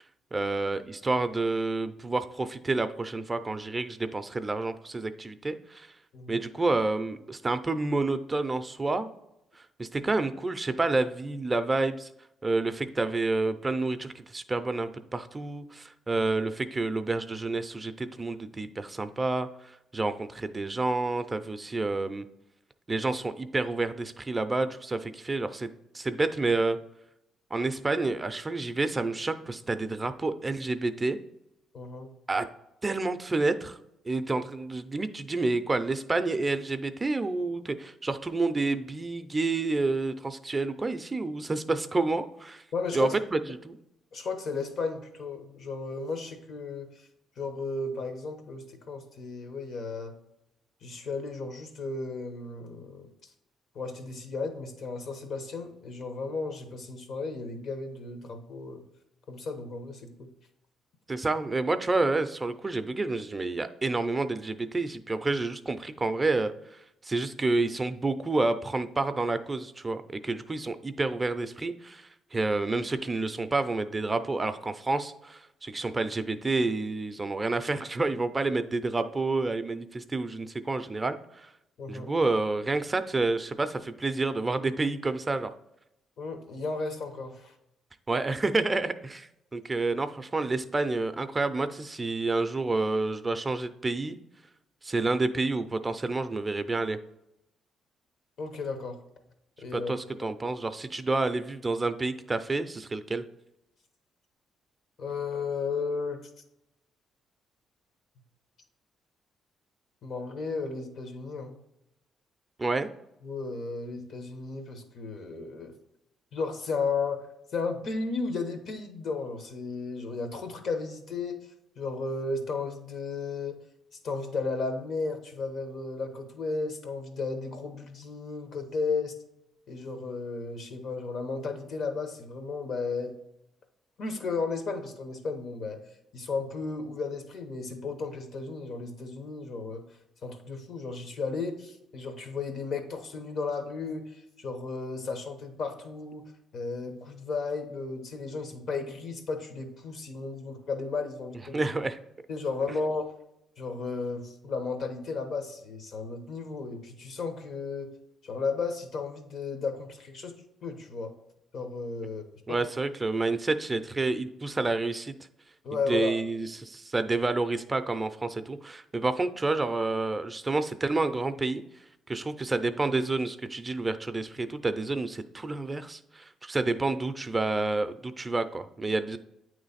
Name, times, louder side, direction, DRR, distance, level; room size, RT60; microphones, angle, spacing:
voice 1, 0.3-5.9 6.3-9.1 9.6-12.1 12.4-19.5 19.9-22.3 22.9-25.7 25.9-26.8 27.5-31.2 32.3-32.5 32.8-33.8 34.1-42.6 42.9-43.8 61.1-66.5 67.0-81.5 81.9-85.5 88.1-94.2 94.8-97.0 99.7-103.2 112.6-112.9 151.5-152.0 152.7-152.8 162.5-165.1 165.9-171.6 172.1-179.2, right 3 dB, 25° right, 10 dB, 0.4 m, -29 dB
voice 2, 31.7-32.1 42.7-43.2 44.1-46.9 47.4-50.1 50.8-53.1 53.7-58.8 59.3-60.3 81.8-82.1 86.2-87.5 98.4-99.0 99.6-99.9 105.0-106.3 110.0-111.5 113.2-115.7 116.3-117.3 117.5-121.4 121.8-123.6 124.0-129.1 129.7-133.1 134.0-135.8 136.1-139.8 140.2-144.1 144.4-146.2 146.5-151.5 152.3-153.1 153.6-157.9 158.2-161.1 161.5-162.2 162.5-162.6 165.6-166.2, left 4 dB, 65° left, 6 dB, 1.0 m, -34 dB
8.6 x 3.2 x 4.1 m, 0.85 s
cardioid pair, 90°, 0 cm